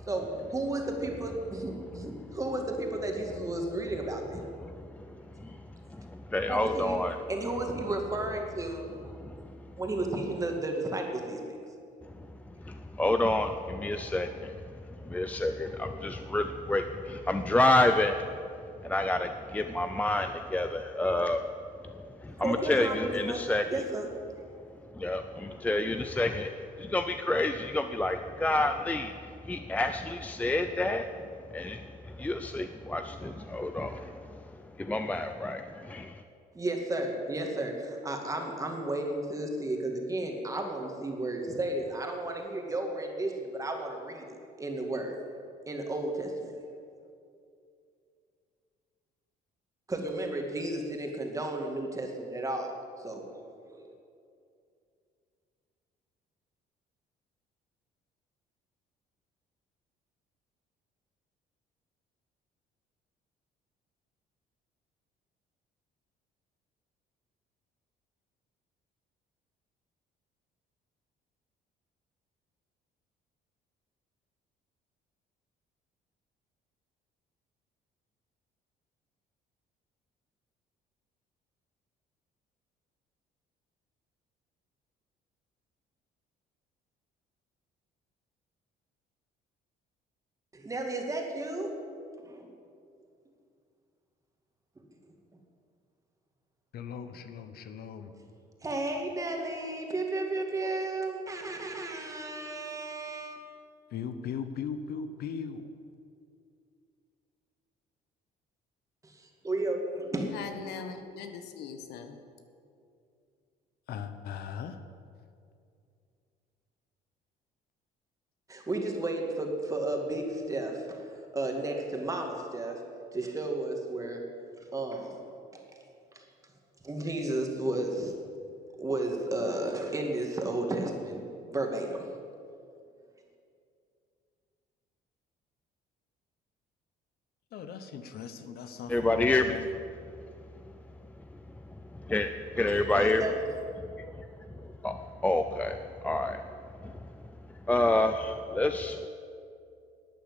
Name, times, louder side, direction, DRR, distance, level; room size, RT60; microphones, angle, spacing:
voice 1, 0.1-4.5 6.5-7.0 7.3-8.9 9.8-11.6 22.3-23.4 23.7-24.1 36.5-45.2 45.7-46.5 49.9-52.7 53.0-53.4 53.7-53.9 90.5-91.7 92.3-92.5 98.6-103.5 109.0-110.3 118.5-122.8 123.1-124.3 124.7-125.2 126.2-126.3 126.8-128.2 128.8-132.0 142.6-143.5, right 2 dB, 20° right, 2 dB, 2.1 m, -33 dB
voice 2, 5.9-7.2 9.2-9.4 12.6-14.7 15.1-18.3 18.8-21.4 22.2-23.6 25.0-31.1 31.5-34.4 34.8-36.2 138.9-139.6 141.9-143.2 144.8-145.0 145.2-146.5 146.8-146.9 147.7-149.1, left 2 dB, 10° left, 7 dB, 0.5 m, -29 dB
voice 3, 96.7-98.1 103.9-105.7 113.9-114.8 137.5-139.7, left 7 dB, 65° left, 9 dB, 0.9 m, -38 dB
voice 4, 110.1-112.2, left 6 dB, 85° left, 7 dB, 1.3 m, -41 dB
12.0 x 8.7 x 8.3 m, 2.4 s
cardioid pair, 110°, 17 cm